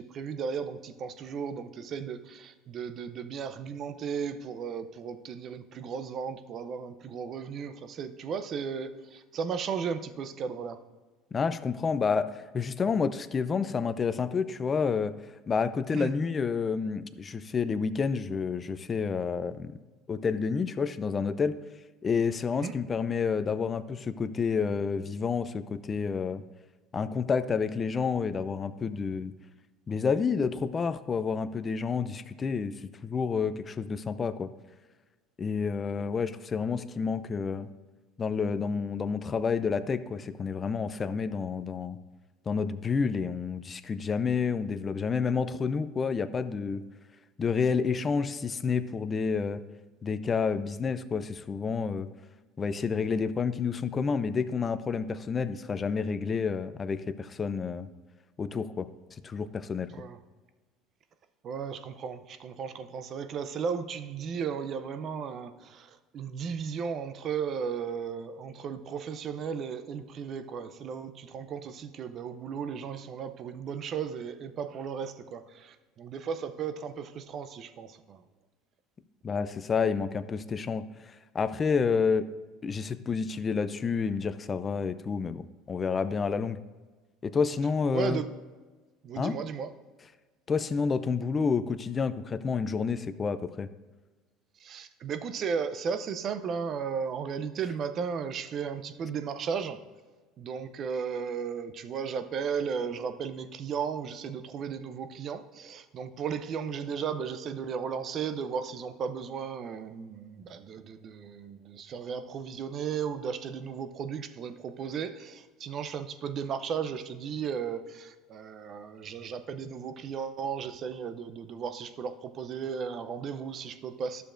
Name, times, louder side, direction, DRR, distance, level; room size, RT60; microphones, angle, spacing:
voice 1, 0.0-10.8 15.9-16.1 22.5-22.7 59.9-60.2 61.4-78.2 87.9-88.3 89.0-89.7 94.6-99.8 100.4-124.2, right 6 dB, 45° right, 11 dB, 0.6 m, -35 dB
voice 2, 11.3-15.1 15.5-19.8 20.1-21.6 22.0-26.4 26.9-29.3 29.9-34.5 35.4-37.7 38.2-42.0 42.5-46.8 47.4-49.6 50.0-52.1 52.6-57.9 58.4-58.9 59.2-59.9 79.2-82.3 82.6-86.6 87.2-88.2 89.2-89.4 90.5-93.7, left 5 dB, 30° left, 12 dB, 0.4 m, -29 dB
12.0 x 6.7 x 2.6 m, 1.3 s
supercardioid pair, 105°, 0 cm